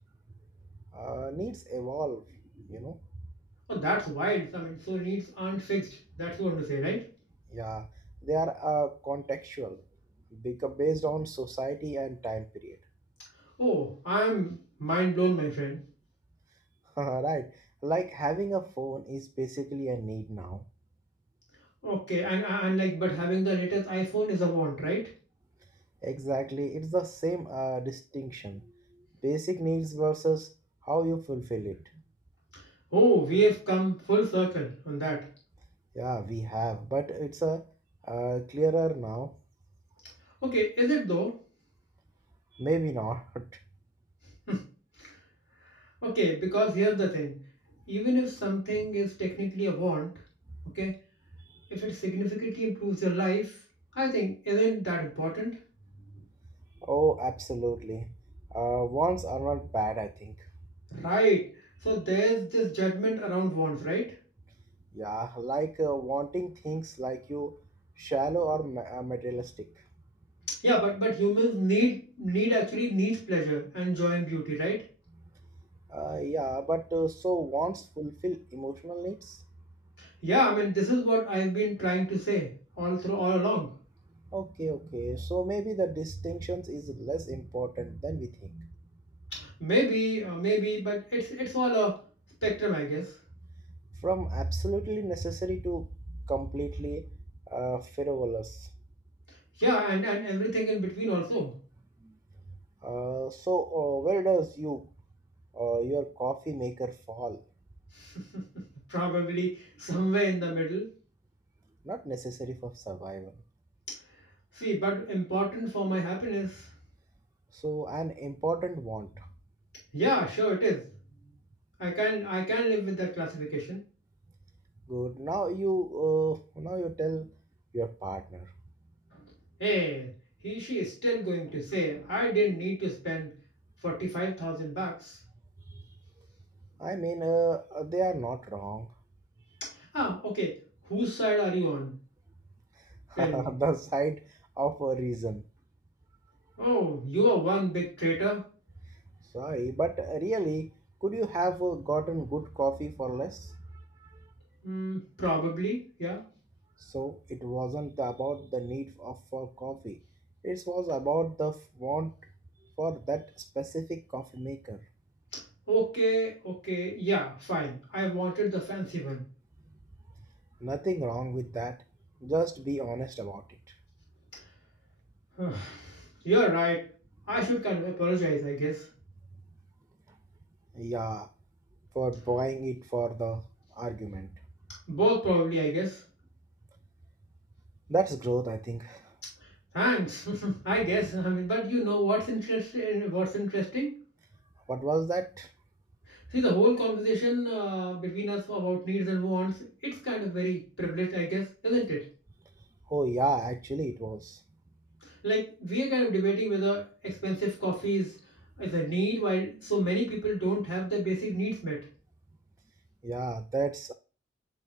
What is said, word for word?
Uh, needs evolve, you know. Oh, that's wild. I mean, so needs aren't fixed. That's what to say, right? Yeah, they are uh, contextual, because based on society and time period. Oh, I'm mind blown, my friend. Right, like having a phone is basically a need now. Okay, and and like, but having the latest iPhone is a want, right? Exactly, it's the same uh, distinction. Basic needs versus how you fulfill it. Oh, we have come full circle on that. Yeah, we have, but it's a uh, clearer now. Okay, is it though? Maybe not. Okay, because here's the thing. Even if something is technically a want, okay, if it significantly improves your life, I think isn't that important? Oh, absolutely. Uh, wants are not bad, I think. Right. So there's this judgment around wants, right? Yeah, like uh, wanting things like you shallow or ma- uh, materialistic. Yeah, but but humans need need actually needs pleasure and joy and beauty, right? Uh, yeah, but uh, so wants fulfill emotional needs. Yeah, I mean this is what I've been trying to say all through all along. Okay, okay. So maybe the distinctions is less important than we think. Maybe, uh, maybe, but it's it's all a spectrum, I guess. From absolutely necessary to completely uh, frivolous. Yeah, and and everything in between also. Uh, so uh, where does you uh, your coffee maker fall? Probably somewhere in the middle. Not necessary for survival. See, but important for my happiness. So an important want. Yeah, sure it is. I can I can live with that classification. Good. Now you uh, now you tell your partner. Hey, he she is still going to say I didn't need to spend forty-five thousand bucks. I mean, uh, they are not wrong. Ah, okay. Whose side are you on? Tell me. The side of a reason. Oh, you are one big traitor. Sorry, but really, could you have uh, gotten good coffee for less? Hmm, probably, yeah. So it wasn't about the need of for coffee. It was about the f- want for that specific coffee maker. Okay, okay, yeah, fine. I wanted the fancy one. Nothing wrong with that. Just be honest about it. You're right. I should kind of apologize, I guess. Yeah, for buying it for the argument. Both probably, I guess. That's growth, I think. Thanks. I guess. I mean, but you know what's interesting? What's interesting? What was that? See, the whole conversation uh, between us about needs and wants, it's kind of very privileged, I guess, isn't it? Oh, yeah, actually, it was. Like, we are kind of debating whether expensive coffee is, is a need, while so many people don't have their basic needs met. Yeah, that's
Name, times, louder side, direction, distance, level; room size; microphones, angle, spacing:
voice 1, 0.9-2.2 2.6-3.0 7.5-7.9 8.2-9.8 10.4-12.8 17.0-20.6 26.0-28.6 29.2-30.5 30.8-31.8 36.0-37.7 38.1-39.3 42.5-43.5 51.5-51.8 56.8-58.1 58.5-60.3 64.9-67.5 68.0-69.7 75.9-79.4 84.3-88.7 94.0-95.9 96.3-97.0 97.5-98.7 102.0-102.1 102.8-104.9 105.5-107.4 111.8-113.3 117.5-119.3 124.9-127.3 127.7-128.5 135.7-135.9 136.8-138.9 142.8-145.4 149.3-150.7 151.0-153.5 154.0-154.1 156.8-160.0 160.4-162.1 162.8-164.8 170.6-171.8 172.2-173.4 180.7-181.3 181.9-183.4 183.8-184.3 187.9-189.1 194.7-195.5 202.9-204.4 213.0-213.9, right 3 dB, 15° right, 0.4 m, -31 dB
voice 2, 3.7-7.0 13.6-15.8 21.8-25.1 32.9-35.3 40.4-41.4 44.5-44.6 46.0-47.4 47.9-50.1 50.7-50.9 51.7-53.5 54.0-55.5 60.9-61.5 61.8-64.1 70.6-74.8 80.0-83.7 89.3-92.0 92.4-93.1 99.6-101.5 107.9-108.4 108.9-110.9 114.5-116.7 119.9-120.8 121.8-123.8 129.6-130.1 130.4-133.3 133.8-135.2 139.9-140.6 140.9-141.9 143.2-143.5 146.6-148.4 154.6-156.2 165.3-165.4 165.7-169.2 175.4-176.9 177.3-178.9 184.9-186.0 189.7-194.0 196.1-202.1 205.2-208.1 208.6-211.9, right 1 dB, 70° left, 3.8 m, -28 dB
10.5 x 3.7 x 2.6 m
head